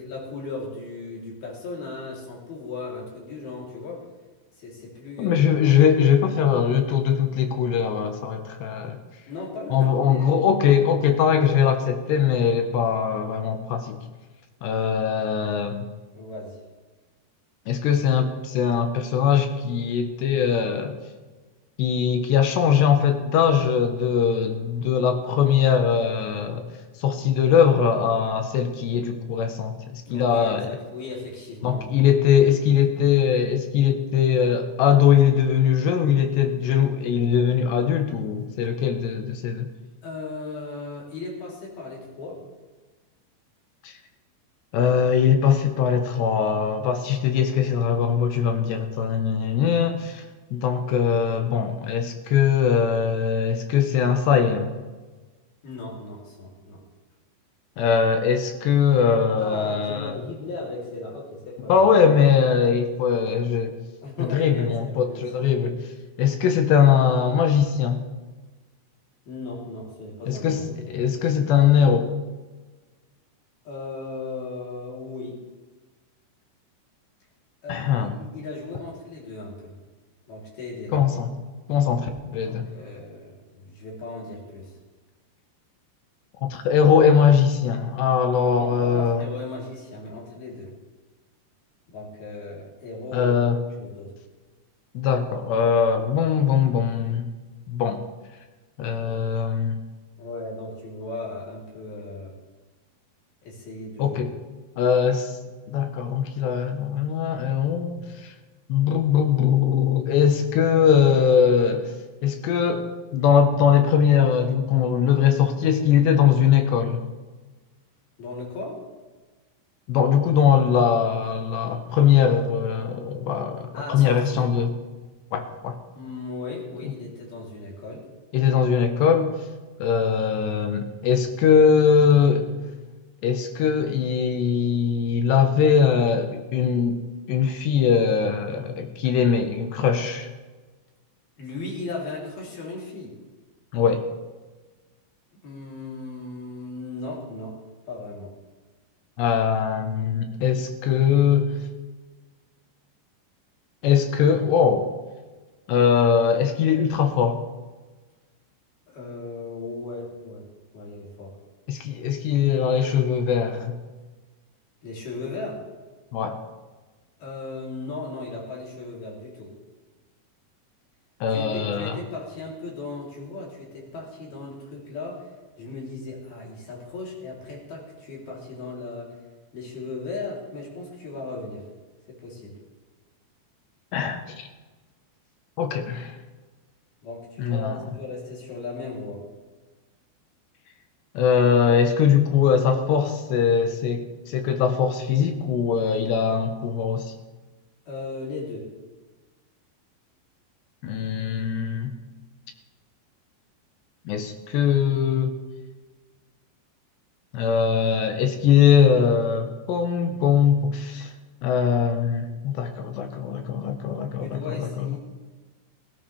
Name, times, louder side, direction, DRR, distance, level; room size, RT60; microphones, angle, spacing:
voice 1, 0.0-4.0 4.6-5.5 9.3-10.4 16.1-16.6 30.1-32.0 40.0-42.4 55.6-56.8 59.4-61.9 64.0-65.5 69.3-71.0 73.6-75.4 77.6-79.8 80.3-81.0 82.4-84.7 88.6-90.7 91.9-93.4 93.8-94.1 99.0-99.2 100.2-102.3 103.4-104.2 118.2-118.8 123.7-124.5 125.9-128.0 141.4-143.1 145.4-147.6 147.9-148.3 158.9-160.5 160.7-161.3 164.8-165.6 167.2-169.5 171.3-175.3 175.6-179.1 179.5-181.6 182.1-182.6 187.0-189.2 197.9-198.7 208.4-208.5 214.2-215.0, left 3 dB, 60° left, -4 dB, 5.2 m, -36 dB
voice 2, 5.2-9.0 9.7-14.0 14.6-15.9 17.7-21.0 21.8-26.6 27.0-30.7 31.6-39.7 43.8-43.9 44.7-50.2 50.5-54.8 57.8-60.1 61.7-63.8 64.2-65.8 66.2-68.0 70.3-70.6 70.9-72.1 77.7-78.2 80.9-81.3 81.7-82.7 86.4-89.2 93.1-93.6 94.9-97.3 97.7-98.0 98.8-99.8 104.0-104.3 104.8-105.3 105.7-108.3 108.7-111.9 112.2-112.9 113.1-117.1 119.9-124.7 125.3-125.8 126.8-126.9 128.3-129.3 129.8-132.6 133.2-137.0 137.3-140.3 143.7-144.0 149.2-151.6 153.8-154.9 155.7-157.4 161.7-163.8 166.1-166.4 171.2-172.0 183.9-184.5 185.6-186.1 187.4-187.8 191.1-197.1 200.8-201.9 204.1-205.3 207.3-211.1 211.4-214.9, left 7 dB, 80° left, 6 dB, 3.3 m, -21 dB
17.5 x 17.0 x 3.4 m, 1.3 s
omnidirectional pair, 5.0 m